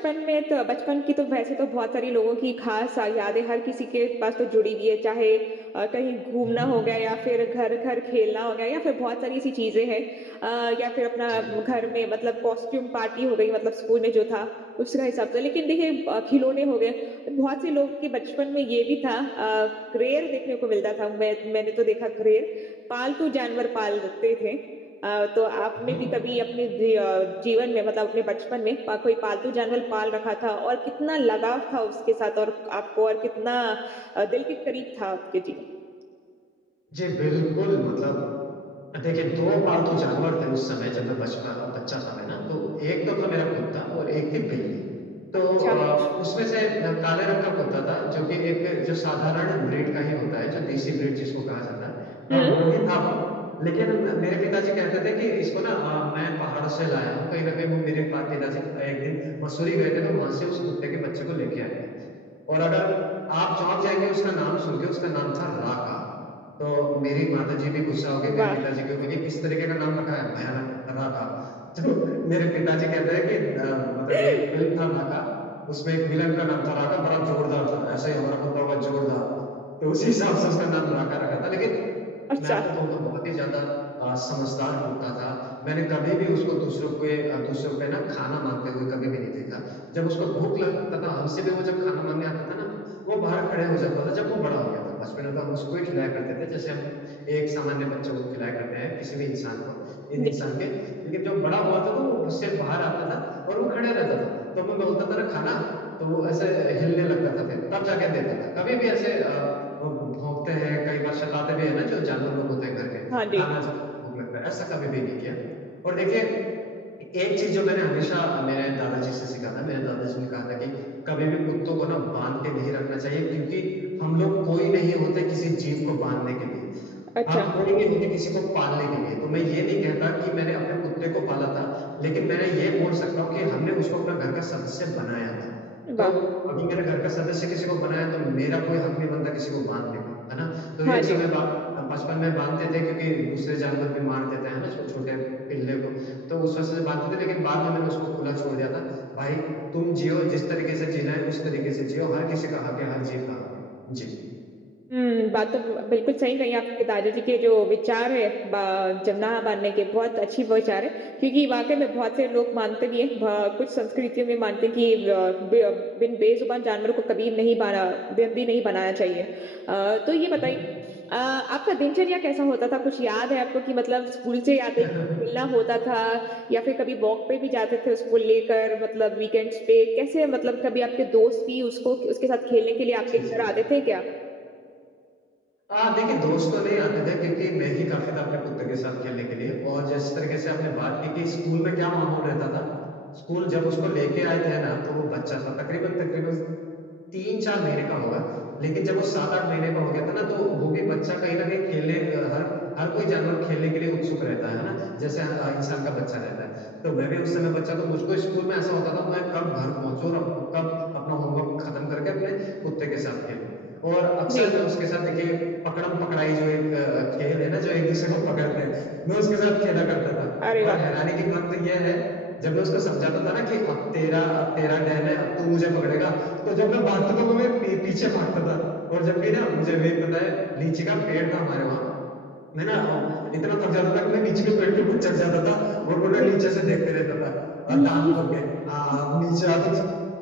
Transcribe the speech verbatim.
बचपन में तो बचपन की तो वैसे तो बहुत सारी लोगों की खास यादें हर किसी के पास तो जुड़ी हुई है, चाहे अ, कहीं घूमना हो गया या फिर घर-घर खेलना हो गया या फिर बहुत सारी ऐसी चीज़ें हैं अ, या फिर अपना जी, घर में मतलब कॉस्ट्यूम पार्टी हो गई मतलब स्कूल में जो था, उसका हिसाब से। लेकिन देखिए अ, खिलौने हो गए, बहुत से लोग के बचपन में ये भी था अ, रेयर देखने को मिलता था। मैं मैंने तो देखा रेयर पालतू जानवर पालते थे। अ, तो आपने भी कभी अपने जी अ, जीवन में मतलब अपने बचपन में पा कोई पालतू जानवर पाल रखा था और कितना लगाव था उसके साथ और आपको और कितना अ, दिल के करीब था आपके? जी। जी, बिल्कुल मतलब देखिए दो पालतू जानवर थे उस समय जब मैं बचप अ, बच्चा था मैं ना, तो एक तो था मेरा कुत्ता और एक थी बिल्ली। तो अच्छा। अ, उसमें से अ, काले रंग का कुत्ता था जो कि एक जो साधारण ब्रीड का ही होता है, जो देसी ब्रीड जिसको कहा जाता है अ, हुँ। वो ही था वो। लेकिन म मेरे पिताजी कहते थे कि इसको ना अ, मैं पहाड़ से लाया हूँ, कहीं न कहीं वो मेरे पा पिताजी एक दिन मसूरी गए थे, तो वहाँ से उस कुत्ते के बच्चे को लेके आए थे। और अगर आप चौंक जाएँगे उसका नाम सुन के, उसका नाम था राका। तो मेरी माताजी भी गुस्सा हो गई मेरे वाह! पिताजी के ऊपर कि किस तरीके का नाम रखा है, भयानक राका। तो मेरे पिताजी कहते हैं कि अ, मतलब एक फ़िल्म था राका, उसमें एक विलेन का नाम था राका, बड़ा जोरदार था, ऐसे ही हमारा कुत्ता होगा जोरदार। तो उसी हिसाब से उसका नाम राका रखा था। लेकिन मैं अच्छा। आपको कहूँ तो बहुत ही ज़्यादा अ, समझदार कुत्ता था। मैंने कभी भी उसको दूसरों के अ, दूसरों पे ना खाना माँगते हुए कभी भी नहीं देखा। जब उसको भूख लगता था, हमसे भी वो जब खाना माँगने आता था ना, वो बाहर खड़े हो जाता था जब वो बड़ा हो गया था। बचपन में तो हम उसको ही खिलाया करते थे, जैसे हम एक सामान्य बच्चे को खिलाया करते हैं, किसी भी इंसान को इन जी। इंसान के। लेकिन जब बड़ा हुआ था तो वो सिर्फ़ बाहर आता था और वो खड़े रहता था। तो मैं बोलता था ना खाना, तो वो ऐसे हिलने लगता था फिर, तब जाके देता था। कभी भी ऐसे अ, वो भौंकते हैं, कई बार सताते भी हैं ना जो जानवर लोग होते हैं घर के, हाँ जी। खाना जब भूख लगता है, ऐसा कभी भी नहीं किया। और देखिए एक चीज़ जो मैंने हमेशा अ, मेरे दादाजी से सीखा था, मेरे दादाजी ने कहा था कि कभी भी कुत्तों को ना बाँध के नहीं रखना चाहिए क्योंकि हम लोग कोई नहीं होते किसी जीव को बाँधने के लिए। अच्छा। हम कोई नहीं होते किसी को पालने के लिए। तो मैं ये नहीं कहता कि मैंने अपने कुत्ते को पाला था, लेकिन मैंने ये बोल सकता हूँ कि हमने उसको अपना घर का सदस्य बनाया था। तो वाह! अगर मैंने घर का सदस्य किसी को बनाया तो मेरा कोई हक नहीं बनता किसी को बाँधने का, है ना? तो हाँ एक जी। समय बाद अ, बचपन में बाँधते थे क्योंकि दूसरे जानवर भी मार देते हैं ना छो छोटे पिल्ले को, तो उस वजह से बाँधते थे लेकिन बाद में मैंने उसको खुला छोड़ दिया था। भाई तुम जियो जिस तरीके से जीना है उस तरीके से जियो, हर किसी का हक है, हर जीव का हक है। जी। हुँ, बात तो ब बिल्कुल सही कही आपके दादाजी के जो विचार है बा जमनाह बाँधने के बहुत अच्छी विचार है, क्योंकि वाक़ई में बहुत से लोग मानते भी हैं। भ कुछ संस्कृतियों में मानते हैं कि अ, बे बिन बेज़ुबान जानवरों को कभी नहीं बाना बंदी नहीं बनाना चाहिए। अ, तो ये बताइए अ, आपका दिनचर्या कैसा होता था? कुछ याद है आपको कि मतलब स्कूल से आते खेलना होता था या फिर कभी वॉक पे भी जाते थे उसको लेकर मतलब वीकेंड्स पे? कैसे मतलब कभी आपके दोस्त भी उसको उसके साथ खेलने के लिए आपके जी, घर जी। आते थे क्या? अ, देखिए दोस्त तो नहीं आते थे क्योंकि मैं ही काफ़ी था अपने कुत्ते के साथ खेलने के लिए और जिस तरीके से आपने बात की कि स्कूल में क्या माहौल रहता था, स्कूल जब उसको लेके आए थे ना, तो वो बच्चा था तकरीबन-तकरीबन तीन चार महीने का होगा, लेकिन जब वो सात आठ महीने का हो गया था ना, तो वो भी बच्चा कहीं न कहीं खेलने अ, हर हर कोई जानवर खेलने के लिए उत्सुक रहता है, है ना? जैसे अ, इंसान का बच्चा रहता है। तो मैं भी उस समय बच्चा तो मुझको स्कूल में ऐसा होता था मैं कब घर पहुँचूँ और अप कब अपना होमवर्क खत्म करके अपने कुत्ते के साथ खेलूँ। और जी। अक्सर मैं उसके साथ देखिए पकड़म-पकड़ाई जो एक अ, खेल है ना, जो एक-दूसरे को पकड़ते हैं, मैं उसके साथ खेला करता था। अरे और वाह! हैरानी की बात तो ये है, जब मैं उसको समझाता था ना कि अब तेरा अब तेरा टर्न है, अब तू मुझे पकड़ेगा, तो जब मैं भागता था वो मेरे पी पीछे भागता था और जब भी ना मुझे अभी पता है लीची का पेड़ था हमारे वहाँ, मैं ना अ, इतना थक जाता था कि मैं लीची के पेड़ के ऊपर चढ़ जाता था और वो ना जी। नीचे से देखते रहता था अ, दाँत खोल के, "हाँ, अब नीचे आ तू।"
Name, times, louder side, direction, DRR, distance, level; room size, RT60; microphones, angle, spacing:
voice 1, 0.0-14.5 14.8-17.0 17.3-24.6 25.0-35.6 45.6-45.8 52.3-52.6 68.3-68.6 74.1-74.7 82.3-82.6 100.2-100.3 113.1-113.5 127.2-127.5 135.9-136.1 140.9-141.2 154.9-170.5 171.1-174.8 175.2-184.0 214.3-214.5 220.4-220.8 236.2-236.3 237.7-238.2, right 1 dB, 15° right, 4 dB, 0.7 m, -24 dB
voice 2, 36.9-38.2 38.9-44.8 45.3-51.9 52.3-53.1 53.6-61.7 62.5-63.0 63.3-66.0 66.6-71.3 71.7-75.3 75.7-79.3 79.8-81.8 82.4-83.7 84.0-89.6 89.9-92.7 93.1-96.8 97.3-99.8 100.1-100.7 101.0-104.3 104.6-105.7 106.0-109.5 109.8-113.0 113.3-113.7 114.0-115.4 115.8-116.4 117.1-120.7 121.0-123.7 124.0-126.6 127.3-135.5 136.0-140.0 140.3-141.5 141.7-145.2 145.5-148.8 149.1-149.4 149.7-153.5 153.9-154.1 170.4-170.5 174.8-175.2 183.1-183.2 185.7-192.7 193.3-196.4 197.1-213.4 213.8-215.4 215.6-220.3 220.6-222.0 222.4-228.6 228.9-231.8 232.5-233.0 233.3-237.4 237.7-239.8, equal, 60° left, 0 dB, 6.5 m, -25 dB
30.0 x 20.0 x 5.5 m, 2.2 s
head